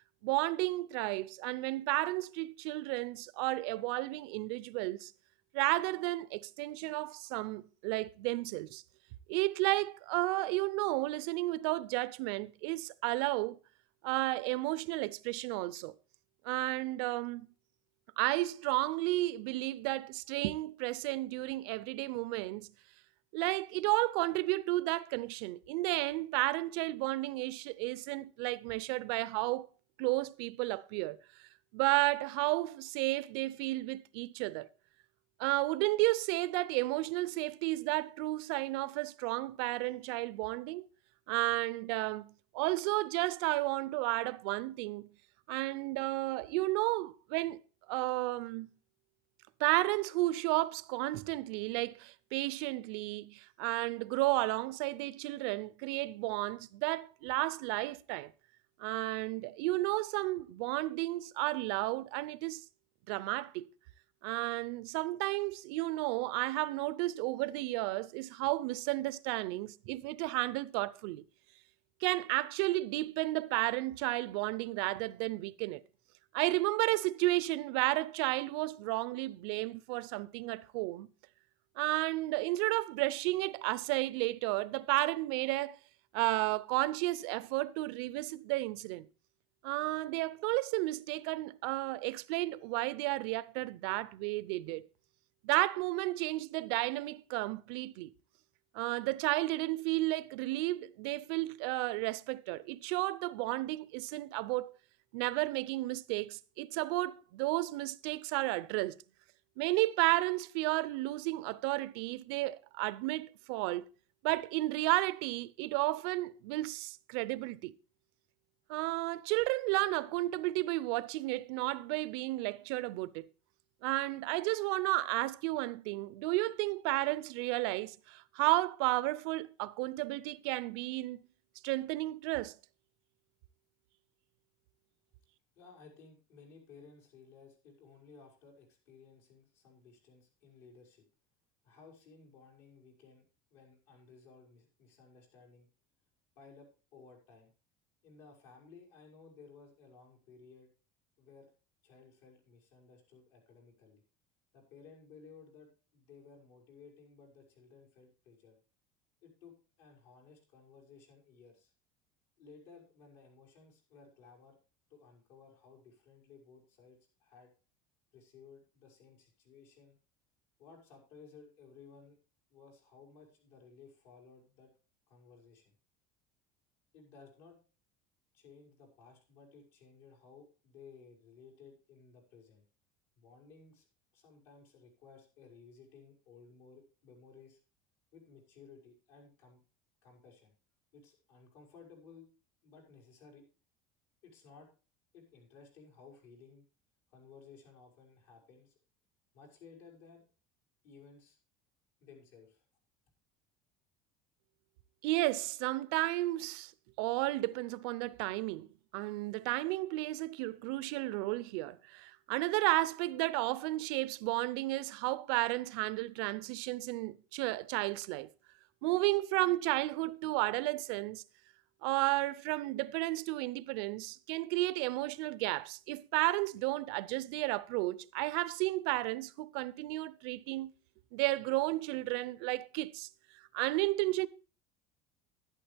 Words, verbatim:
Bonding thrives, and when parents treat children or evolving individuals rather than extension of some like themselves, it like uh, you know listening without judgment is allow uh, emotional expression also. And um, I strongly believe that staying present during everyday moments, like it all contribute to that connection. In the end, parent child bonding is, isn't like measured by how close people appear, but how safe they feel with each other. Uh, wouldn't you say that emotional safety is that true sign of a strong parent child bonding? And um, also, just I want to add up one thing. And uh, you know, when um, parents who shops constantly, like patiently, and grow alongside their children, create bonds that last lifetime. And you know, some bondings are loud and it is dramatic. And sometimes, you know, I have noticed over the years is how misunderstandings, if it handled thoughtfully, can actually deepen the parent child bonding rather than weaken it. I remember a situation where a child was wrongly blamed for something at home, and instead of brushing it aside later, the parent made a uh, conscious effort to revisit the incident. Uh, they acknowledged the mistake and uh, explained why they are reacted that way they did. That moment changed the dynamic completely. Uh, the child didn't feel like relieved, they felt uh, respected. It showed the bonding isn't about never making mistakes, it's about those mistakes are addressed. Many parents fear losing authority if they admit fault, but in reality it often builds credibility. Uh, children learn accountability by watching it, not by being lectured about it. And I just want to ask you one thing. Do you think parents realize how powerful accountability can be in strengthening trust? Yeah, I think many parents realize it only after experiencing some distance in leadership. I have seen bonding weaken when unresolved mis- misunderstanding pile up over time. In the family, I know there was a long period where child felt misunderstood academically. The parent believed that they were motivating, but the children felt pressure. It took an honest conversation years. Later, when the emotions were clamor to uncover how differently both sides had perceived the same situation, what surprised everyone was how much the relief followed that conversation. It does not change the past, but it changed how they related in the present. Bonding sometimes requires a revisiting old mo- memories with maturity and com- compassion. It's uncomfortable but necessary. It's not it interesting how feeling conversation often happens much later than events themselves. Yes, sometimes all depends upon the timing, and the timing plays a cu- crucial role here. Another aspect that often shapes bonding is how parents handle transitions in ch- child's life. Moving from childhood to adolescence or from dependence to independence can create emotional gaps. If parents don't adjust their approach, I have seen parents who continue treating their grown children like kids unintentionally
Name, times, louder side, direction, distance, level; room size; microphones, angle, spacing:
voice 1, 0.2-5.1 5.5-8.8 9.3-13.6 14.0-15.9 16.4-17.5 18.2-22.7 23.3-29.7 30.0-31.5 31.7-34.7 35.4-40.9 41.3-45.1 45.5-47.6 47.9-48.7 49.6-58.3 58.8-62.6 63.1-63.7 64.2-71.2 72.0-75.8 76.3-81.1 81.8-85.8 86.1-89.1 89.6-94.8 95.4-98.1 98.7-104.7 105.1-109.0 109.6-113.9 114.2-117.7 118.7-123.3 123.8-131.2 131.6-132.5 205.0-206.7 207.0-208.7 208.9-218.3 218.8-221.2 221.8-230.7 231.1-233.1 233.5-234.3, right 20 dB, 75° right, 0.6 m, -32 dB
voice 2, 135.6-141.0 141.6-145.7 146.4-147.5 148.0-150.7 151.2-151.5 151.8-154.0 154.5-158.6 159.2-161.7 162.4-164.6 164.9-167.5 168.1-170.0 170.6-172.2 172.5-174.7 175.1-175.7 176.9-177.6 178.3-182.6 183.2-183.9 184.1-187.6 188.1-189.6 190.0-190.5 190.9-192.3 192.6-193.5 194.2-194.7 195.1-196.7 197.1-198.7 199.3-200.2 200.8-201.4 202.0-202.6, left 5 dB, 75° left, 5.9 m, -57 dB
11.5 x 11.0 x 3.4 m
cardioid pair, 160°, 13 cm